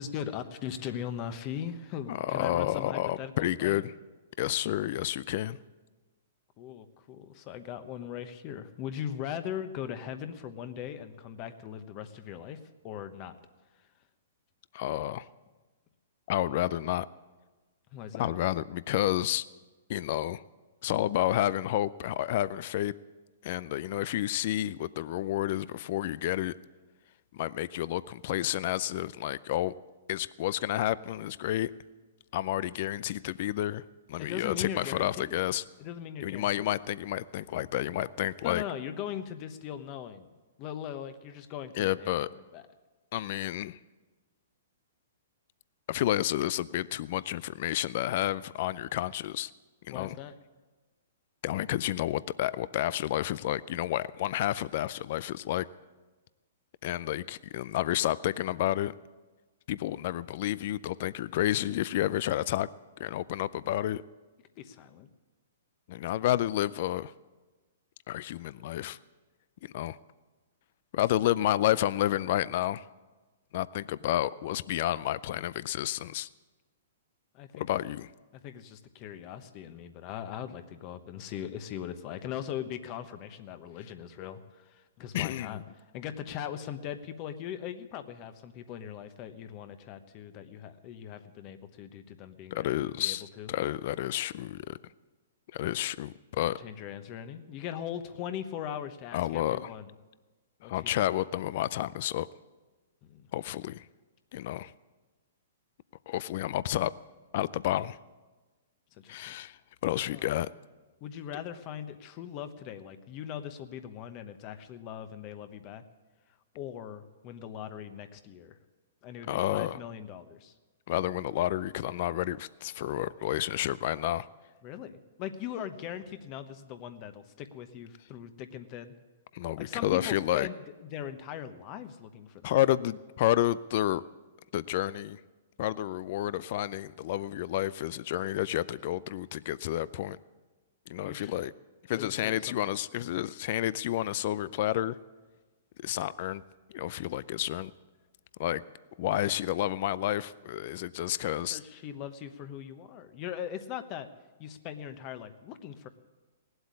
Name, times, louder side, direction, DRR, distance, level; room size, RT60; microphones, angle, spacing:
voice 1, 0.0-3.9 6.6-12.6 12.8-13.3 17.9-18.3 34.2-35.4 35.8-36.7 38.4-40.3 40.6-42.1 42.5-42.6 49.9-50.3 64.6-65.1 77.3-77.6 78.3-85.6 85.9-93.5 96.6-99.9 100.6-100.9 103.0-103.3 109.0-109.3 110.1-110.3 111.0-115.8 116.5-118.6 119.0-120.5 124.6-128.9 129.6-132.6 141.0-141.4 142.0-142.6 151.5-154.1 154.4-155.9, left 9 dB, 40° left, 10 dB, 1.1 m, -40 dB
voice 2, 2.1-3.9 4.4-5.6 14.7-15.2 16.3-17.1 18.1-19.4 19.9-20.4 20.8-22.9 23.4-26.5 27.3-29.7 30.1-31.7 32.3-33.8 34.1-35.6 36.2-38.6 41.7-42.3 43.1-43.8 45.9-49.5 49.8-50.2 51.4-55.7 56.8-58.9 59.7-62.7 63.0-64.0 65.9-67.1 68.1-69.0 69.6-70.0 70.9-72.8 73.5-76.3 77.5-78.1 85.1-85.6 92.5-93.2 93.5-94.8 95.5-96.6 99.1-99.7 100.6-102.3 103.3-103.9 104.3-104.7 106.1-106.9 107.3-108.0 109.1-110.5 119.3-119.8 120.9-124.3 129.3-130.5 132.4-134.0 134.5-135.2 135.6-140.2 140.9-141.5 141.9-145.0 145.8-146.4 146.7-147.7 148.4-148.6 149.0-151.6, left 13 dB, 55° left, 18 dB, 0.4 m, -30 dB
17.5 x 8.0 x 9.6 m, 1.3 s
hypercardioid pair, 130°, 0 cm